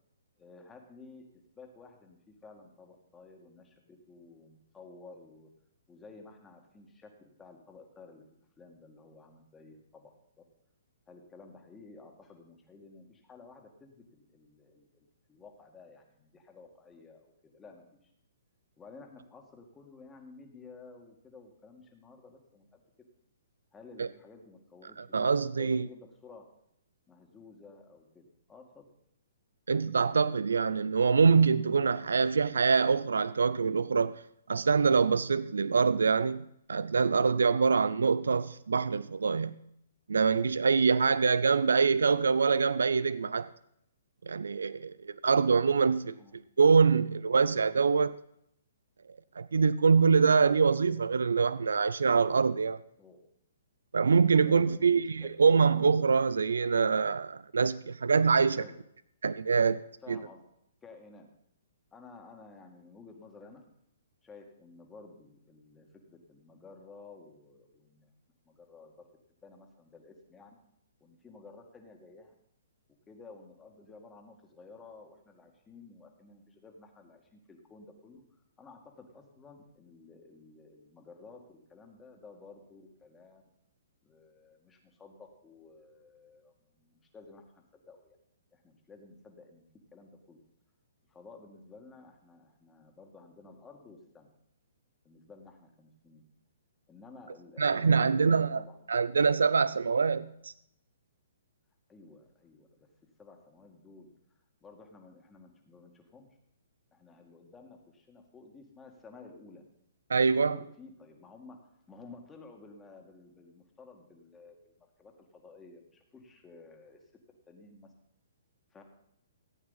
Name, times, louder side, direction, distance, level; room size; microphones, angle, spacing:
voice 1, 0.4-5.5 5.9-7.1 7.4-8.2 8.6-10.1 11.1-18.1 18.8-22.8 23.7-25.3 25.6-26.5 27.1-28.9 46.2-46.4 53.0-53.2 54.1-55.3 58.6-58.8 60.0-60.4 60.8-61.3 61.9-63.6 64.2-68.1 68.5-69.1 69.4-70.5 71.0-72.3 73.1-78.2 78.6-83.4 84.0-88.2 88.5-89.6 89.9-90.4 91.1-94.3 95.0-96.2 96.9-98.8 101.9-102.9 103.2-104.1 104.6-106.3 106.9-109.6 110.2-111.6 111.9-117.0 117.5-117.9 118.7-118.8, left 3 dB, 15° left, 2.0 m, -53 dB
voice 2, 25.1-25.8 29.7-34.1 34.5-39.6 40.1-43.5 44.3-46.2 46.6-48.1 49.4-52.8 53.9-58.6 59.2-59.8 60.1-60.2 97.6-98.6 98.9-100.5 110.1-110.6, right 5 dB, 80° right, 0.4 m, -25 dB
15.0 x 8.7 x 4.1 m
hypercardioid pair, 135°, 0 cm